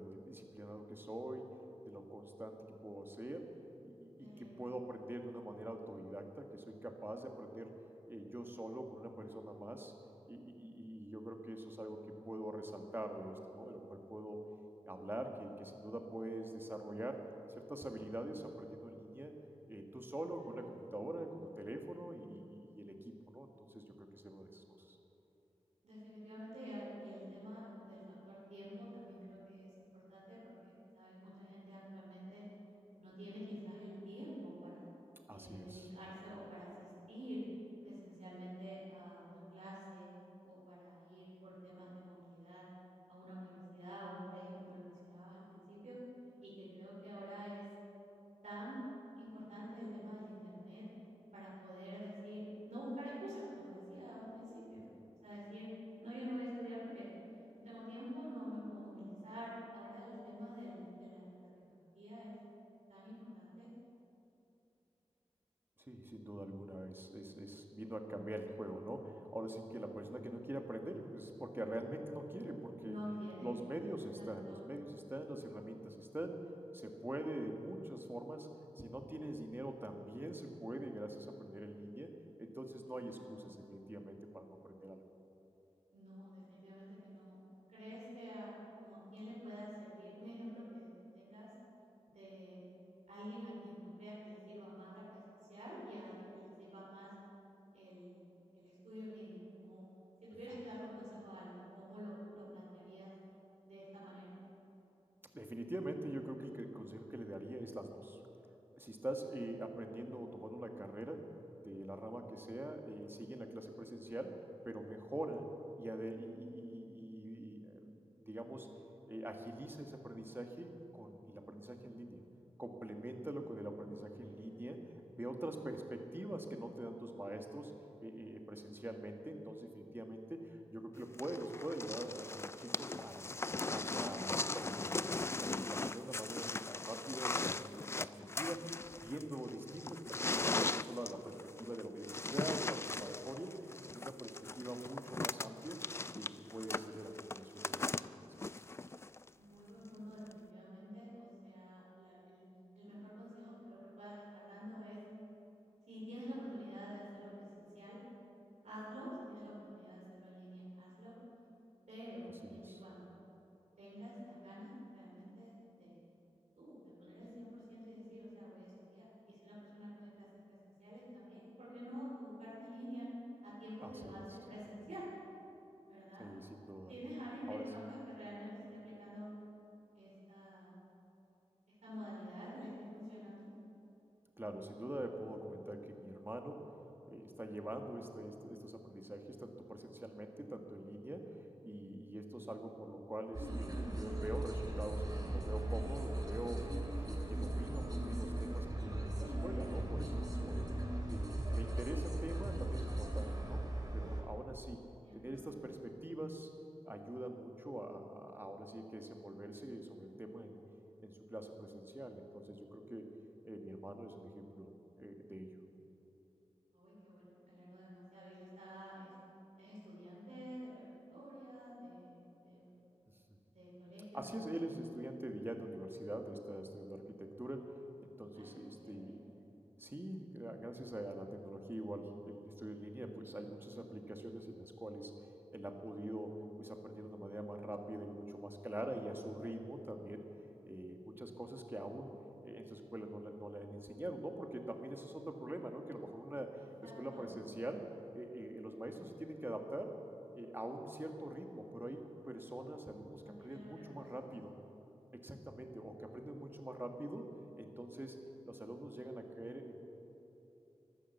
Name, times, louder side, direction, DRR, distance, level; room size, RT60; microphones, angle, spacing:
voice 1, 0.0-1.5 1.8-3.5 3.8-7.7 8.1-9.9 10.3-12.0 12.2-14.4 14.8-17.2 17.5-19.3 19.7-23.8 24.1-25.0 35.3-35.9 65.8-73.0 73.4-76.4 76.7-78.5 78.7-82.1 82.4-85.0 105.3-108.2 108.7-111.2 111.6-114.4 114.6-115.5 115.8-118.7 119.1-122.2 122.6-124.8 125.2-127.7 128.0-133.3 133.7-138.7 139.0-143.5 143.8-145.8 146.1-148.0 148.5-148.6 162.4-162.8 173.8-174.4 176.2-176.9 177.5-177.6 184.4-186.6 187.1-200.7 201.0-203.6 203.9-204.8 205.1-206.5 206.8-210.5 211.0-213.1 213.4-214.7 215.0-215.5 224.1-227.7 228.0-229.2 229.8-235.1 235.5-240.2 240.6-242.1 242.4-247.8 248.1-249.9 250.3-254.5 255.2-257.3 257.5-258.2 258.4-259.8, right 1 dB, 20° right, 4 dB, 1.7 m, -45 dB
voice 2, 4.1-4.6 20.4-20.5 25.8-28.0 28.3-32.4 33.0-34.9 35.3-36.7 37.1-37.4 37.8-40.1 40.4-42.7 43.1-46.0 46.4-47.6 48.4-48.8 49.2-50.8 51.3-54.8 55.2-55.7 56.0-57.1 57.6-62.3 62.9-63.7 72.8-73.5 74.2-74.6 83.0-83.5 85.9-87.4 87.7-90.9 91.1-91.5 92.1-92.6 93.1-95.2 95.5-97.1 97.7-98.2 98.5-99.8 100.3-103.1 103.6-104.3 124.2-124.6 133.6-134.1 149.4-155.0 155.9-158.0 158.6-161.1 161.9-162.2 162.5-163.1 163.8-165.5 165.8-166.0 166.6-170.3 170.8-173.1 173.4-175.1 175.9-176.3 176.9-179.3 179.9-180.8 181.8-183.5 199.7-200.0 205.0-205.6 216.7-219.1 219.6-220.7 221.1-222.7 223.5-224.3 228.3-228.5 228.8-229.1 246.8-247.2 253.2-254.2, equal, 90° right, -8 dB, 4.2 m, -49 dB
sound 1, 131.2-149.3 150.3-150.4, left 3 dB, 25° left, 0.3 m, -39 dB
sound 2, 193.3-204.2, right 1 dB, 35° right, 2.7 m, -38 dB
14.5 x 11.5 x 7.2 m, 2.9 s
wide cardioid pair, 55°, 12 cm